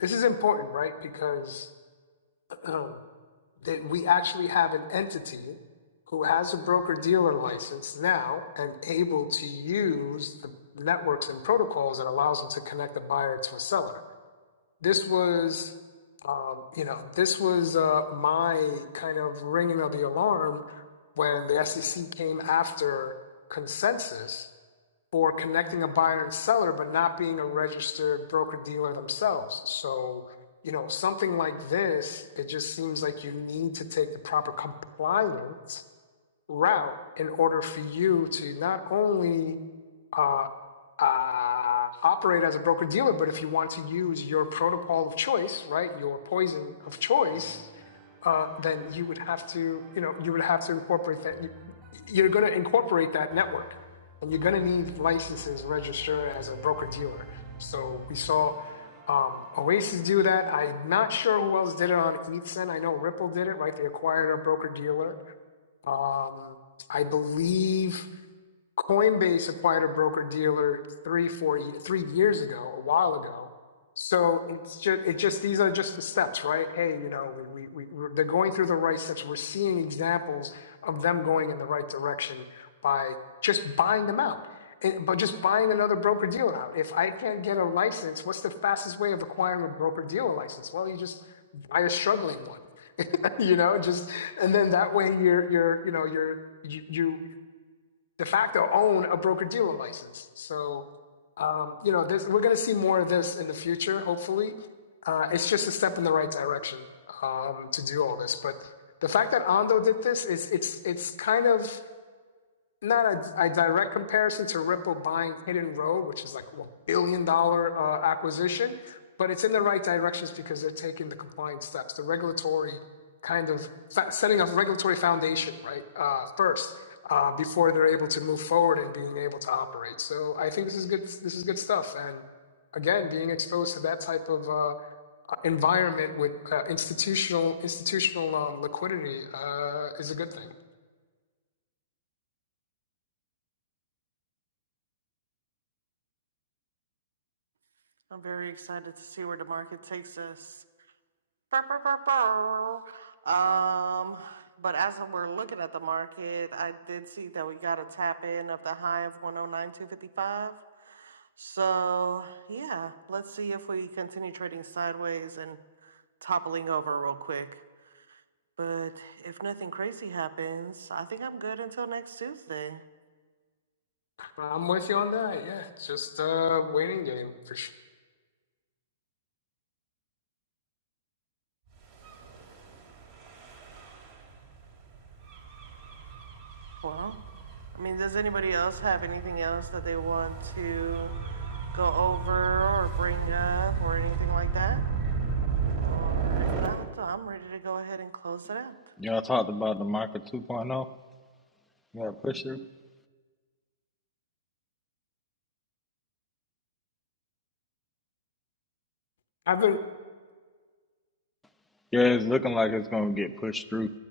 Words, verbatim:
This is important, right? Because um, that we actually have an entity who has a broker-dealer license now and able to use the networks and protocols that allows them to connect a buyer to a seller. This was, um, you know, this was uh, my kind of ringing of the alarm when the S E C came after Consensus for connecting a buyer and seller, but not being a registered broker-dealer themselves. So, you know, something like this, it just seems like you need to take the proper compliance route in order for you to not only uh, uh, operate as a broker-dealer, but if you want to use your protocol of choice, right, your poison of choice, uh, then you would have to, you know, you would have to incorporate that. You, you're going to incorporate that network. And you're going to need licenses registered as a broker-dealer. So we saw um, Oasis do that. I'm not sure who else did it on E T H S E N. I know Ripple did it, right? They acquired a broker-dealer. Um, I believe Coinbase acquired a broker-dealer three, four, three years ago, a while ago. So it's just, it just these are just the steps, right? Hey, you know, we, we, we, they're going through the right steps. We're seeing examples of them going in the right direction by just buying them out, and, but just buying another broker-dealer out. If I can't get a license, what's the fastest way of acquiring a broker-dealer license? Well, you just buy a struggling one, you know, just, and then that way you're, you're, you know, you're, you, you de facto own a broker-dealer license. So, um, you know, this, we're going to see more of this in the future, hopefully. Uh, it's just a step in the right direction um, to do all this. But the fact that Ondo did this is, it's, it's kind of, not a, a direct comparison to Ripple buying Hidden Road, which is like a billion dollar uh, acquisition, but it's in the right directions because they're taking the compliance steps, the regulatory kind of setting up a regulatory foundation, right, uh, first, uh, before they're able to move forward and being able to operate. So I think this is good. This is good stuff. And again, being exposed to that type of uh, environment with uh, institutional institutional um, liquidity uh, is a good thing. I'm very excited to see where the market takes us. Um, but as we're looking at the market, I did see that we got a tap in of the high of one oh nine two fifty-five. So yeah, let's see if we continue trading sideways and toppling over real quick. But if nothing crazy happens, I think I'm good until next Tuesday. I'm with you on that. Yeah, it's just a waiting game for sure. Well, I mean, does anybody else have anything else that they want to go over or bring up or anything like that? Or if not, I'm ready to go ahead and close it out. Y'all talked about the market two point oh. You got to push through. I've been. Yeah, it's looking like it's going to get pushed through.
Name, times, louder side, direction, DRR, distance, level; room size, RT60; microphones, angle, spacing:
voice 1, 0.0-1.7 2.6-3.0 3.6-5.6 6.1-13.9 14.8-15.7 16.2-20.8 21.2-23.1 23.5-24.5 25.1-30.3 30.6-35.8 36.5-39.6 40.1-40.5 41.0-47.7 48.2-51.5 51.9-53.6 54.2-65.2 65.8-66.5 66.9-68.1 68.9-70.8 71.0-73.5 74.0-83.2 83.4-84.4 84.7-91.2 91.5-96.4 96.6-97.2 98.2-100.8 101.4-104.5 105.0-108.7 109.0-111.8 112.8-122.8 123.2-132.2 132.7-134.8 135.3-140.5 174.2-177.7 209.5-209.8, left 8 dB, 70° left, 12 dB, 0.8 m, -27 dB
sound 1, 46.8-60.7, right 5 dB, 30° right, 2.8 m, -48 dB
voice 2, 148.1-150.6 151.5-160.6 160.9-165.9 166.2-167.6 168.6-172.8 186.8-187.2 187.8-191.5 191.7-194.8 195.8-198.8, right 6 dB, 80° right, 15 dB, 0.5 m, -31 dB
Gull seagull / Waves surf / Siren, 181.9-196.7, right 6 dB, 50° right, 2.7 m, -32 dB
voice 3, 199.0-200.9 201.9-202.7 211.9-213.9, left 2 dB, 5° left, 10 dB, 0.5 m, -28 dB
12.5 x 10.0 x 6.2 m, 1.5 s
hypercardioid pair, 125°, 0 cm